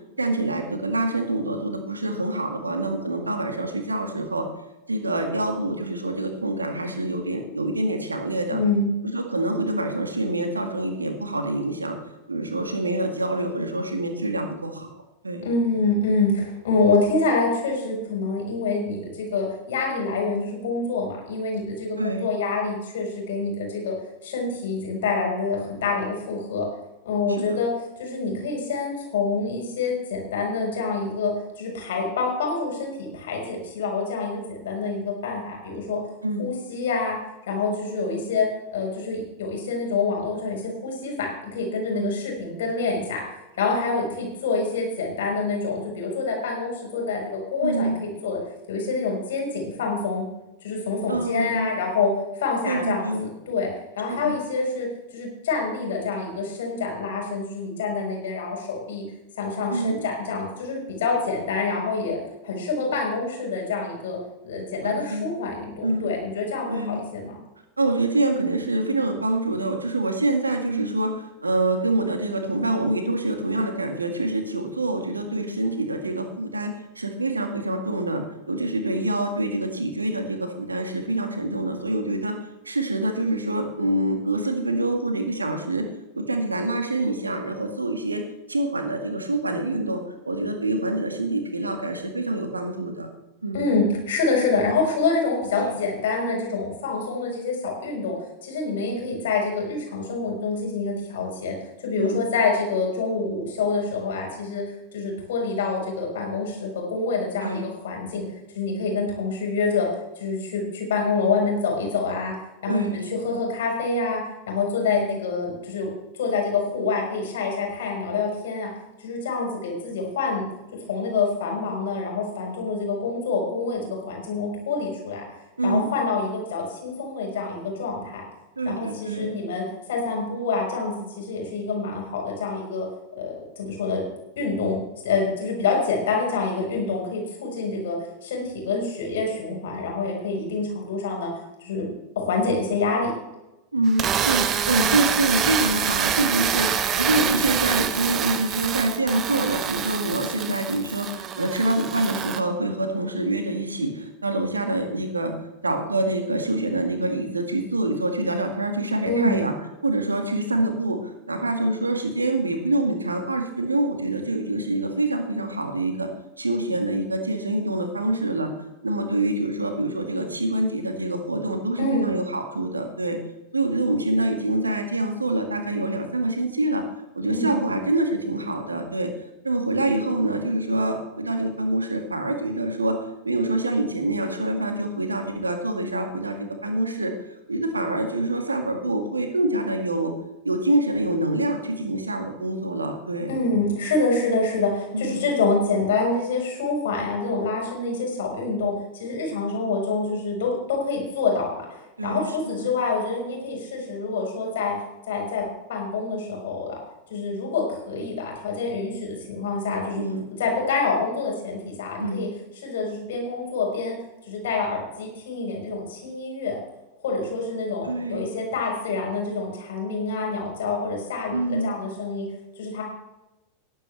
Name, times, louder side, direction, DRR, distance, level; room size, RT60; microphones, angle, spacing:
voice 1, 0.2-4.5 4.9-8.6 9.1-12.0 12.3-14.9 15.2-15.5 22.0-22.3 27.3-27.6 36.2-36.6 41.9-42.2 47.6-48.0 51.1-51.7 52.7-53.2 54.1-54.3 59.7-60.0 64.8-65.3 65.8-66.1 66.7-67.0 67.8-82.4 82.7-85.9 86.2-88.2 88.5-93.1 93.4-93.6 95.6-95.7 102.0-102.3 107.4-107.7 112.7-113.0 113.3-113.5 114.9-115.2 125.6-125.9 128.6-129.3 143.7-155.3 155.6-159.5 159.8-161.0 161.3-166.1 166.4-168.5 168.8-173.2 173.5-176.8 177.1-179.1 179.4-183.0 183.2-186.4 186.6-187.1 187.5-190.1 190.4-193.3 194.9-195.2 202.0-202.3 202.6-202.7 210.0-210.2 212.0-212.3 217.8-218.2 221.3-221.7, right 2 dB, 80° right, 5 dB, 1.9 m, -26 dB
voice 2, 8.5-8.9 15.4-23.9 24.2-26.7 27.0-27.7 28.0-36.0 36.4-37.2 37.5-43.2 43.6-48.4 48.7-50.3 50.6-53.7 54.0-59.0 59.4-62.2 62.4-64.2 64.4-67.3 93.5-98.1 98.4-104.6 104.9-108.3 108.5-109.9 110.2-112.3 112.6-115.9 116.2-118.7 119.0-120.4 120.9-125.2 125.6-128.2 128.6-132.9 133.2-134.0 134.4-138.0 138.2-141.3 141.6-141.9 142.1-143.1 159.1-159.4 171.8-172.1 177.3-177.5 193.3-201.5 202.0-204.7 205.1-206.7 207.1-210.1 210.4-212.3 212.6-213.9 214.3-216.6 217.0-222.3 222.6-222.8, left 4 dB, 60° left, 0 dB, 4.9 m, -26 dB
sound 1, 143.9-152.4, right 8 dB, 30° right, 0.9 m, -26 dB
19.5 x 9.0 x 3.3 m, 0.98 s
figure-of-eight pair, 90°, 0 cm